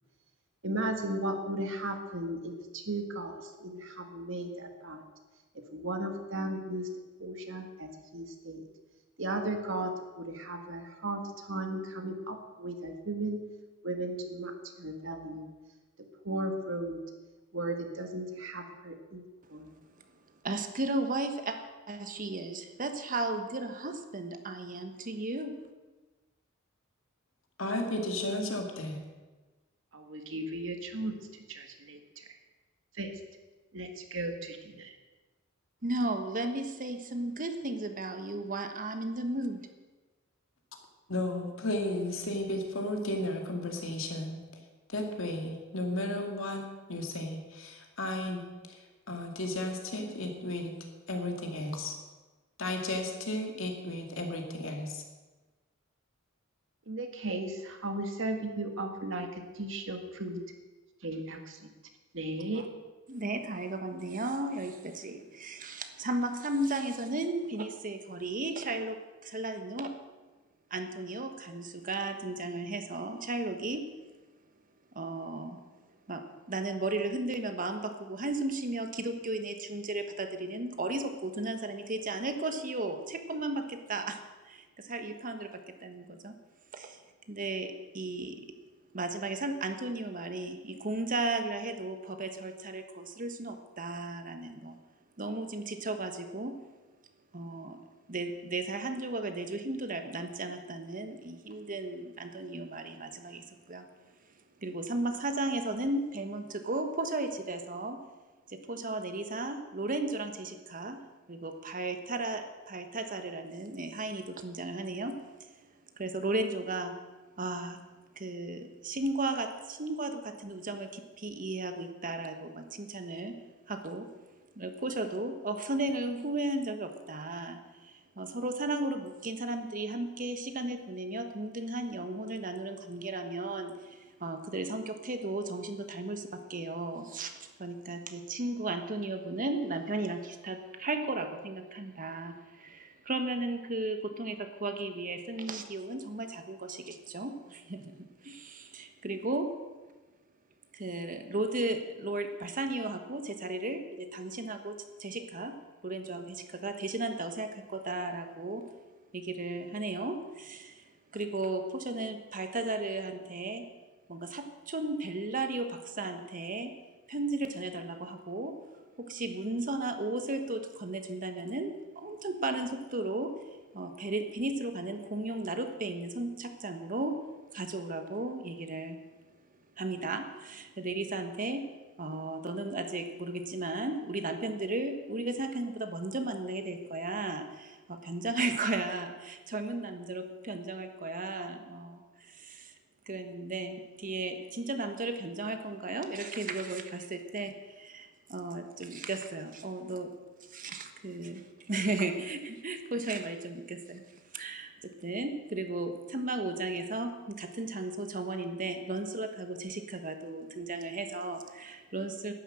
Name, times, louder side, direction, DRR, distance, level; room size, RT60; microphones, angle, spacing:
voice 1, 0.6-5.0 5.7-6.9 7.2-8.6 9.2-13.4 13.8-14.5 14.8-15.5 16.2-17.0 17.5-19.2 19.5-19.7 29.9-32.3 32.9-33.1 33.7-34.9 56.9-60.4 61.0-61.7 62.1-62.6, right 1 dB, 65° right, 5 dB, 1.8 m, -36 dB
voice 2, 20.4-21.6 21.9-25.6 35.8-39.6 62.5-62.6 63.1-69.0 69.2-69.9 70.7-73.8 74.9-75.6 76.1-84.2 84.4-86.3 86.7-87.0 87.3-88.4 88.9-94.8 95.2-96.5 97.3-97.8 98.1-103.9 104.6-108.0 108.5-111.0 111.3-115.1 116.0-116.9 117.4-117.8 118.2-123.4 123.7-124.1 124.6-149.5 150.7-155.5 155.8-158.7 159.1-160.8 161.1-163.7 164.1-166.7 167.1-168.5 169.0-173.3 173.7-177.2 177.5-179.0 179.8-181.6 182.0-192.7 193.1-200.1 200.4-204.0 204.3-212.3, right 2 dB, 40° right, 7 dB, 1.3 m, -35 dB
voice 3, 27.6-29.0 41.1-44.4 44.9-48.8 49.1-50.7 51.1-51.9 52.6-55.0, left 1 dB, 75° left, 3 dB, 2.4 m, -34 dB
12.0 x 10.0 x 7.8 m, 1.2 s
head